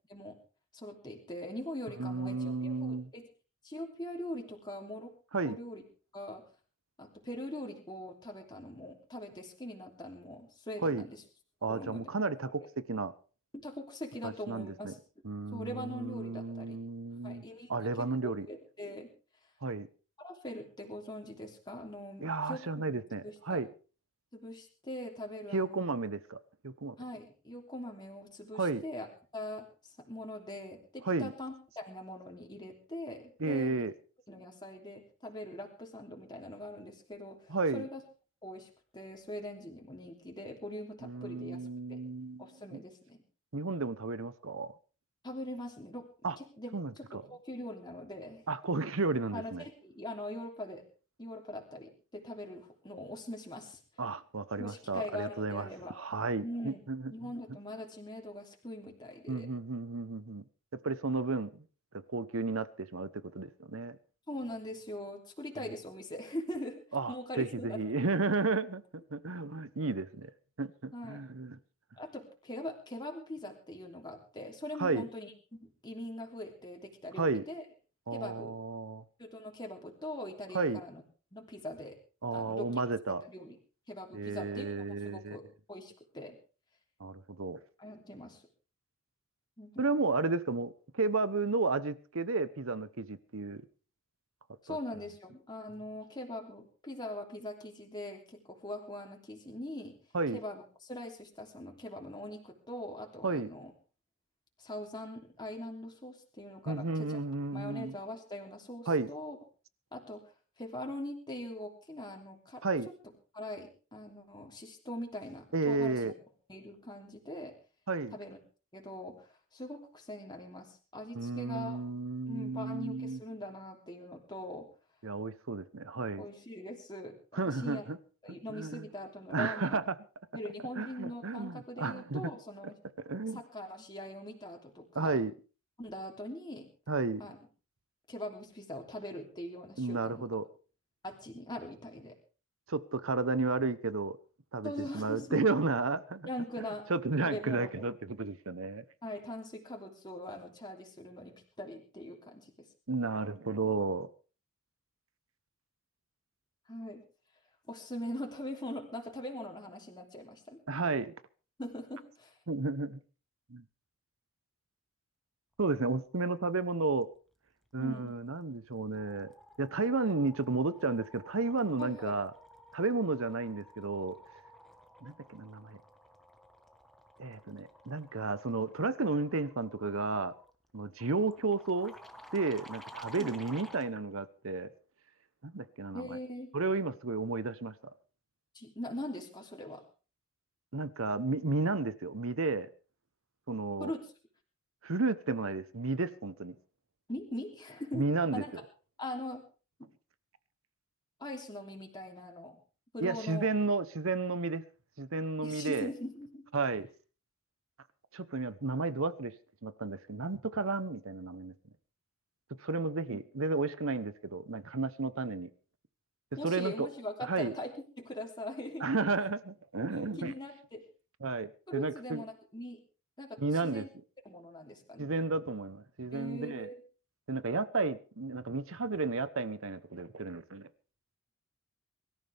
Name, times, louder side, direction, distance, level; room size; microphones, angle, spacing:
voice 1, 0.7-3.3 3.6-5.1 5.4-5.8 6.1-6.4 7.0-11.2 11.7-12.1 12.6-12.7 13.5-15.0 15.5-16.8 17.2-19.1 20.2-23.6 24.3-25.9 27.0-29.1 29.3-33.9 34.3-38.0 38.4-41.6 41.9-42.0 42.4-43.2 45.2-48.4 49.3-50.8 51.2-53.8 54.6-56.0 56.4-56.8 57.1-59.5 64.3-66.8 67.1-67.8 70.9-71.2 72.0-75.3 75.8-77.6 78.1-78.6 79.2-81.0 81.3-82.0 82.3-82.8 83.1-83.6 83.9-86.4 87.8-88.4 89.6-89.9 94.6-99.9 100.3-103.7 104.6-107.2 107.5-109.4 109.9-112.7 113.3-116.1 116.5-117.5 118.1-118.4 118.7-121.8 122.3-124.7 126.2-127.8 128.2-129.8 130.3-132.7 133.3-135.2 135.8-136.7 137.2-137.4 138.1-140.3 141.0-142.2 144.6-145.5 146.3-146.8 147.2-147.9 149.0-152.7 156.7-157.0 157.7-160.6 161.6-162.4 167.8-168.1 171.8-172.2 183.2-183.4 185.9-186.5 188.5-189.8 193.8-194.1 197.1-198.5 199.0-199.4 201.2-202.6 202.9-203.5 205.4-206.5 213.1-213.2 216.4-218.9 219.9-220.8 221.7-222.8 223.2-223.9 224.2-225.1 226.1-226.8, left 1 dB, 20° left, 3.1 m, -42 dB
voice 2, 2.0-3.1 5.3-5.6 10.8-11.0 11.6-13.1 14.2-14.9 15.2-17.4 17.7-18.5 19.6-19.9 22.2-23.7 25.5-26.4 26.6-26.9 28.5-28.8 31.0-31.3 33.4-33.9 37.5-37.9 41.0-42.8 43.5-44.7 46.2-46.3 46.7-46.9 48.5-49.6 54.0-55.7 56.0-57.1 59.3-60.4 60.8-61.6 62.1-63.1 63.3-64.0 66.9-70.3 70.6-71.6 74.8-75.0 77.2-77.4 78.1-79.0 80.5-80.8 82.2-83.2 84.1-85.4 87.0-87.6 89.8-93.6 94.7-94.8 100.1-100.4 103.2-103.5 106.7-108.0 108.9-109.1 112.6-112.9 115.5-116.1 117.9-118.1 121.1-123.2 125.0-126.2 127.3-128.0 128.3-128.9 129.3-129.9 130.8-132.4 133.1-133.4 134.9-135.3 136.9-137.2 139.8-140.5 142.7-144.2 144.5-146.3 146.9-148.8 152.9-154.1 160.7-161.1 162.5-163.0 163.5-163.6 165.6-167.1 167.7-169.3 169.6-172.3 172.7-174.2 175.0-175.8 177.2-180.3 180.7-181.9 182.3-184.7 185.4-186.1 186.5-187.7 190.7-192.7 193.5-193.9 194.8-196.6 197.9-198.6 203.0-204.6 205.0-205.9 206.5-206.9 208.1-209.3 209.6-211.5 212.6-215.5 216.4-216.9 217.3-217.5 218.8-220.3 221.2-222.2 223.4-223.9 225.0-226.7 227.3-230.7, right 3 dB, 75° right, 1.0 m, -32 dB
sound 1, 168.1-168.4 168.7-183.9, equal, ahead, 1.3 m, -54 dB
23.5 x 14.0 x 3.5 m
head